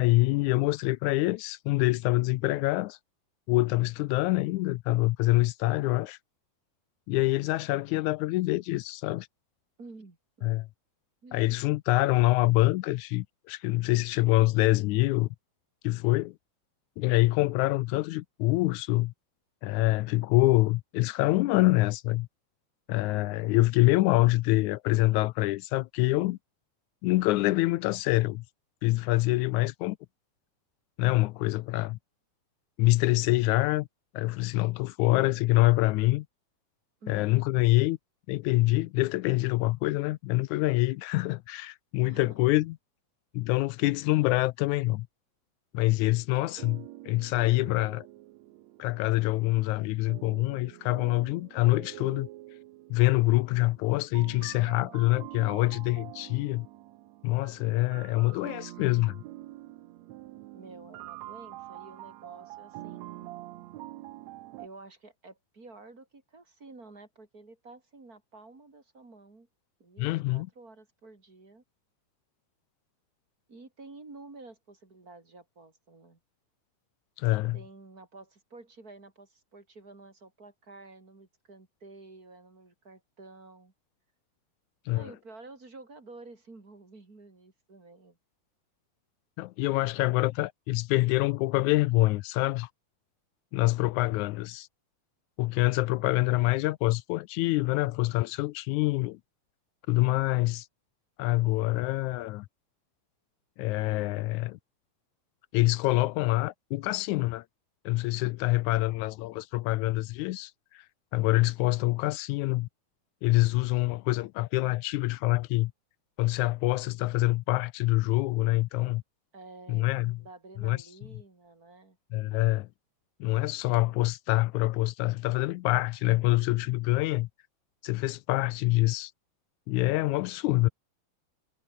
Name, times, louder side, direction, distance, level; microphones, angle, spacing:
voice 1, 0.0-3.0 3.5-6.2 7.1-9.3 10.4-10.7 11.3-15.3 15.8-16.4 17.0-19.1 19.6-22.3 22.9-26.4 27.0-28.4 28.8-30.0 31.0-32.0 32.8-33.9 34.1-36.3 37.1-38.0 38.3-42.8 43.3-45.1 45.7-48.1 48.8-52.3 52.9-56.7 57.2-59.2 70.0-70.5 77.2-77.6 84.9-85.1 89.4-92.7 93.5-94.7 95.4-99.2 99.9-100.7 101.2-102.4 103.6-104.6 105.5-107.4 107.8-110.8 111.1-112.7 113.2-115.7 116.2-119.0 119.7-120.2 120.6-120.8 122.1-122.7 123.2-127.3 127.8-129.1 129.7-130.7, left 19 dB, 80° left, 1.7 m, -26 dB
voice 2, 9.8-10.5 11.2-11.7 37.0-37.6 42.0-42.4 60.5-63.3 64.6-69.5 69.8-71.6 73.5-76.2 77.5-83.7 84.9-88.2 90.1-90.2 119.3-119.9 120.2-122.0 130.5-130.7, right 3 dB, 25° right, 3.8 m, -50 dB
Jazzy Ambient Piano (Mansion), 46.3-64.7, right 16 dB, 80° right, 1.7 m, -46 dB
omnidirectional pair, 3.9 m